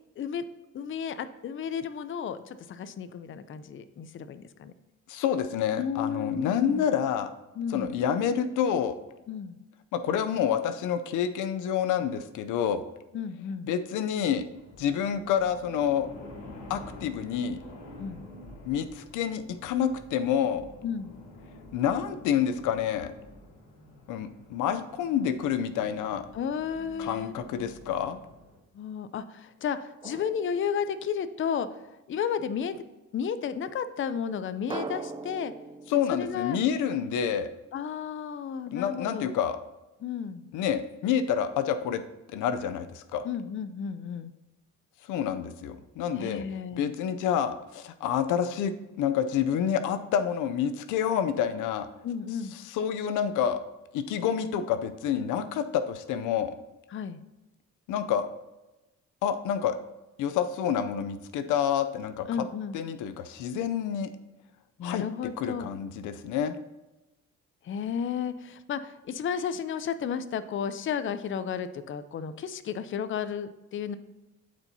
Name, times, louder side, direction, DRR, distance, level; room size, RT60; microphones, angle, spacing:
voice 1, 0.2-0.5 0.7-4.7 5.8-6.9 7.6-8.0 9.3-9.6 13.1-13.7 18.0-18.2 20.8-21.1 26.3-27.3 28.7-32.8 33.1-35.5 36.1-36.6 37.7-39.3 40.0-40.5 43.2-44.3 46.1-46.9 52.0-52.5 56.9-57.2 62.3-62.8 64.8-65.7 67.6-74.0, left 7 dB, 40° left, 12 dB, 0.5 m, -33 dB
voice 2, 5.1-7.3 7.7-8.9 9.9-12.9 13.7-14.4 14.8-16.1 16.7-17.6 18.6-20.7 21.7-23.1 24.1-26.2 27.0-28.2 35.9-37.5 38.7-39.6 40.5-42.0 42.3-43.3 45.1-46.4 46.7-51.9 52.6-53.6 53.9-56.5 57.9-58.3 59.2-59.8 60.2-62.3 62.7-64.1 64.8-65.0 65.4-66.6, left 8 dB, 90° left, 10 dB, 0.6 m, -28 dB
sound 1, 14.5-28.6, left 1 dB, 75° left, 2.3 m, -48 dB
Drum, 30.0-31.6 34.7-37.4, right 3 dB, 15° right, 0.4 m, -42 dB
12.5 x 4.5 x 2.7 m, 1.0 s
cardioid pair, 90°, 30 cm